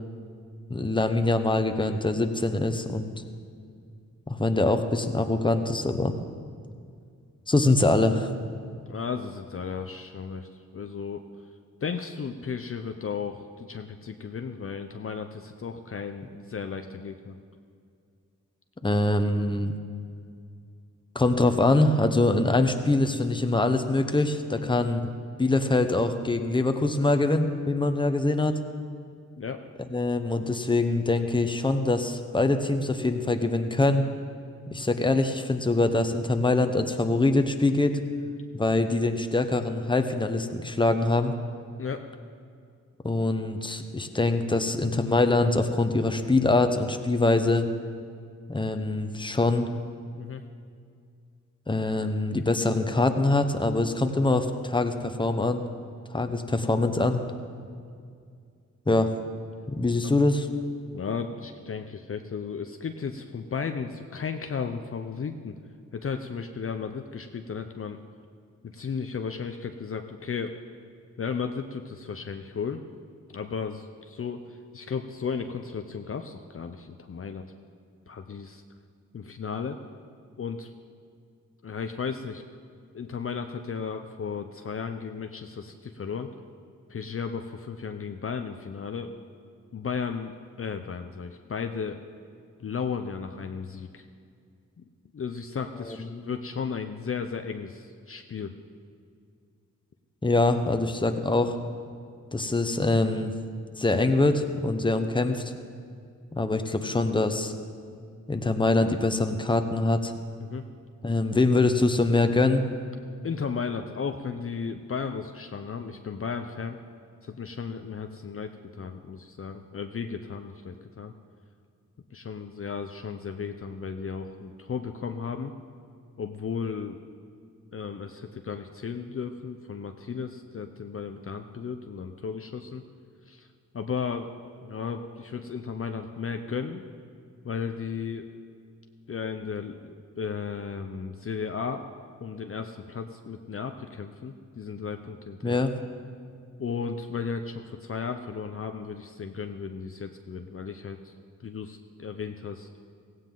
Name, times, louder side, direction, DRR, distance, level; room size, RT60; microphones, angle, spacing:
voice 1, 0.7-3.1 4.3-6.1 7.5-8.3 18.8-19.7 21.1-25.1 25.4-28.6 29.9-34.0 34.7-38.0 38.5-41.3 43.0-47.7 48.5-49.7 51.7-55.6 56.1-57.2 58.9-59.1 59.7-60.5 95.8-96.2 100.2-101.6 102.3-103.3 103.8-105.5 106.3-107.5 108.3-110.1 111.0-112.6 145.4-145.7, left 2 dB, 15° left, 7 dB, 1.0 m, -24 dB
voice 2, 8.9-11.2 11.8-17.4 29.4-29.6 41.8-42.0 50.1-50.4 60.0-60.1 60.9-65.5 65.9-68.0 68.7-70.6 71.2-72.8 73.3-74.4 74.7-77.4 78.1-78.6 79.1-79.8 80.4-80.7 81.6-82.4 82.9-86.3 86.9-89.2 89.7-92.0 92.6-94.0 95.1-98.5 110.4-110.6 113.2-116.8 117.2-121.1 122.1-125.5 126.2-127.0 127.7-132.8 133.3-133.5 133.7-134.3 134.6-136.8 137.4-138.3 139.1-141.8 142.2-145.7 146.6-151.1 151.4-152.7, left 6 dB, 45° left, 6 dB, 0.7 m, -34 dB
16.5 x 16.0 x 3.9 m, 2.3 s
cardioid pair, 85°, 32 cm